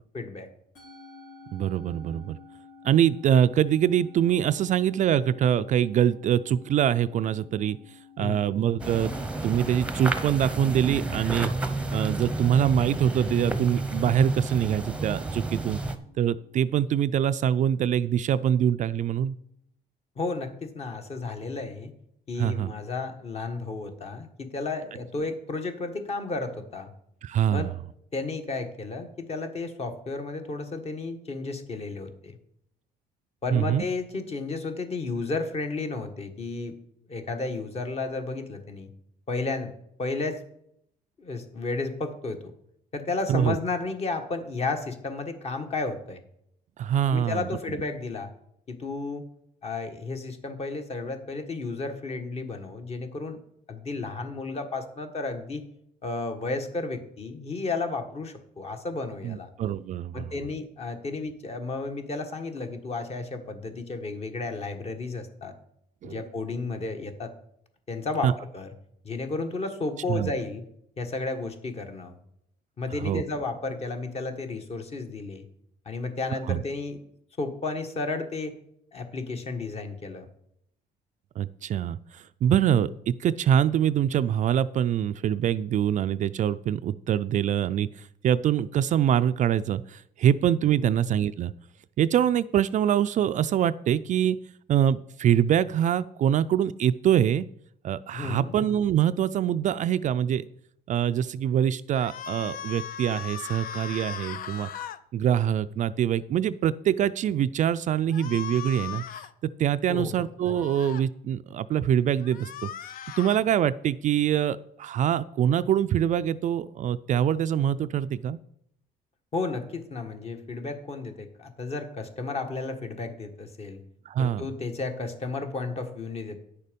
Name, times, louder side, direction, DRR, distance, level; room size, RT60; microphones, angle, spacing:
voice 1, 0.1-0.5 8.2-8.4 20.2-21.9 22.3-26.9 27.5-27.7 28.1-32.4 33.4-36.7 37.1-38.9 39.3-39.7 40.0-40.4 41.2-42.4 42.9-46.2 47.1-48.3 48.7-49.2 49.6-53.4 53.7-55.6 56.0-59.5 60.1-65.5 66.0-67.3 67.9-68.7 69.0-70.6 71.0-72.2 72.8-75.4 75.8-77.0 77.4-78.5 78.9-80.3 90.8-90.9 98.1-98.5 109.9-110.2 119.3-123.8 124.2-126.4, left 3 dB, 35° left, 6 dB, 1.4 m, -33 dB
Musical instrument, 0.8-19.3, left 5 dB, 85° left, 4.6 m, -53 dB
voice 2, 1.5-2.4 2.8-7.8 8.2-9.1 9.4-11.5 11.9-15.8 16.2-19.4 22.4-22.7 27.2-27.7 33.5-33.8 43.3-43.6 46.8-47.5 59.2-60.2 66.0-66.2 68.2-68.3 70.1-70.3 73.0-73.2 76.3-76.6 81.4-91.5 92.0-94.4 94.7-97.5 97.8-100.5 100.9-104.7 105.1-109.0 109.6-112.7 113.2-118.4 124.1-124.5, right 10 dB, 50° right, 13 dB, 0.4 m, -24 dB
sound 1, 8.8-16.0, right 2 dB, 5° right, 0.8 m, -31 dB
sound 2, 101.9-105.0 108.1-109.3 110.4-111.0 112.2-113.4, left 9 dB, 55° left, 0.6 m, -38 dB
9.8 x 6.6 x 5.3 m, 0.74 s
cardioid pair, 110°, 17 cm